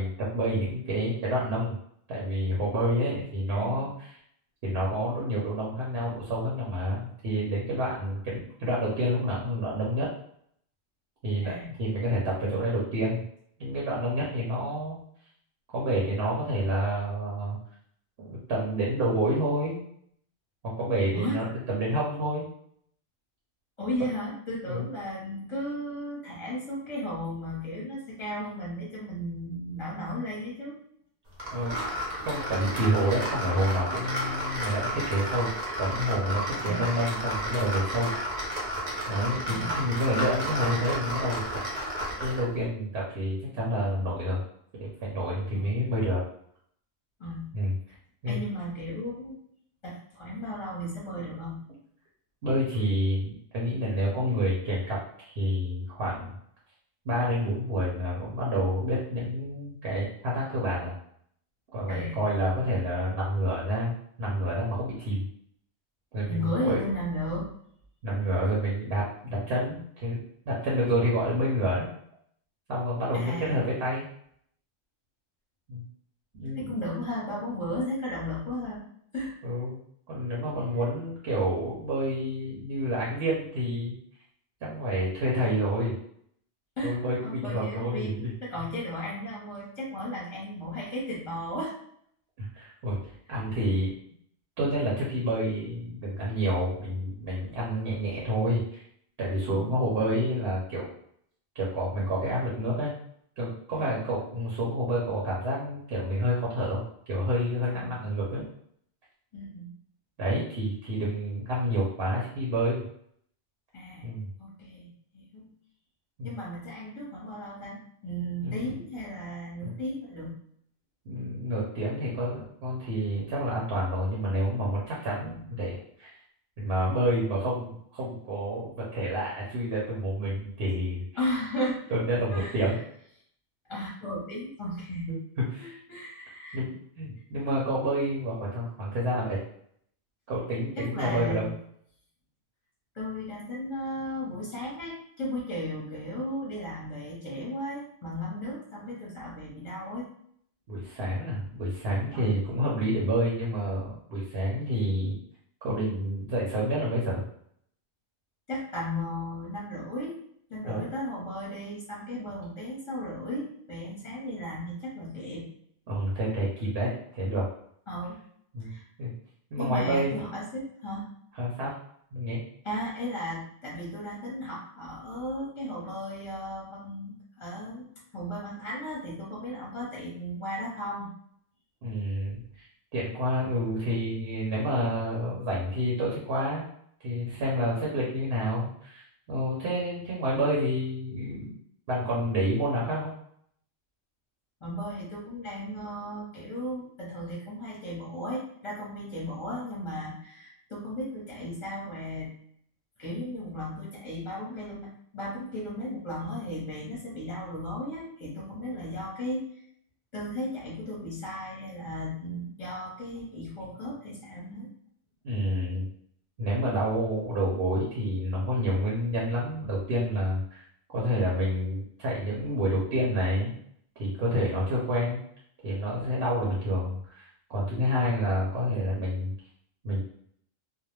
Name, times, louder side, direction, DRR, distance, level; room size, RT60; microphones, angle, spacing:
voice 1, 0.0-1.7 2.1-4.1 4.6-10.1 11.2-11.5 11.8-13.2 13.6-15.0 15.7-17.6 18.2-19.8 20.6-22.5 24.6-24.8 31.5-35.5 35.8-38.1 39.1-41.4 42.2-44.4 44.8-46.2 47.5-47.7 48.2-48.4 52.4-56.3 57.0-60.9 61.7-65.3 66.1-66.8 68.0-70.2 70.5-71.9 72.7-74.1 75.7-75.8 76.3-76.7 79.4-79.8 80.1-84.0 84.6-85.9 86.8-88.3 92.4-93.9 94.6-98.8 99.2-100.9 101.5-102.9 103.4-108.4 110.2-112.8 114.0-114.3 116.2-116.3 118.4-118.7 119.6-119.7 121.1-126.1 126.6-131.0 131.9-132.8 135.1-135.2 135.5-135.8 136.5-139.4 140.3-141.5 150.7-155.2 155.6-157.2 160.6-160.9 165.9-167.5 168.5-168.7 169.0-169.1 169.5-170.1 171.4-171.7 172.1-172.4 181.8-182.7 182.9-186.7 187.0-189.0 189.3-191.5 191.9-193.2 215.2-215.8 216.4-220.6 220.9-223.5 224.0-225.2 225.6-229.3 229.8-230.0, equal, 70° right, -5 dB, 0.9 m, -29 dB
voice 2, 3.5-3.8 11.4-11.7 21.1-21.4 23.8-30.7 36.6-36.9 39.5-39.8 45.5-45.7 47.2-47.5 48.3-49.4 49.8-51.6 61.9-62.2 66.3-67.5 73.1-73.6 76.5-78.8 79.1-79.4 86.8-91.7 99.5-99.9 103.7-103.9 107.7-108.0 109.3-109.7 113.7-114.1 114.4-115.5 116.2-120.4 131.2-131.9 132.3-132.7 133.7-135.1 135.6-136.6 140.7-141.5 142.9-150.1 152.1-152.3 158.5-160.1 160.5-165.5 167.9-168.2 168.6-168.8 169.6-171.1 172.6-181.1 187.7-187.8 194.6-202.3 203.0-209.5 210.1-214.7, equal, 30° left, -5 dB, 0.7 m, -35 dB
sound 1, 31.4-42.5, right 1 dB, 45° right, 0.7 m, -32 dB
2.3 x 2.1 x 3.1 m, 0.66 s
omnidirectional pair, 1.1 m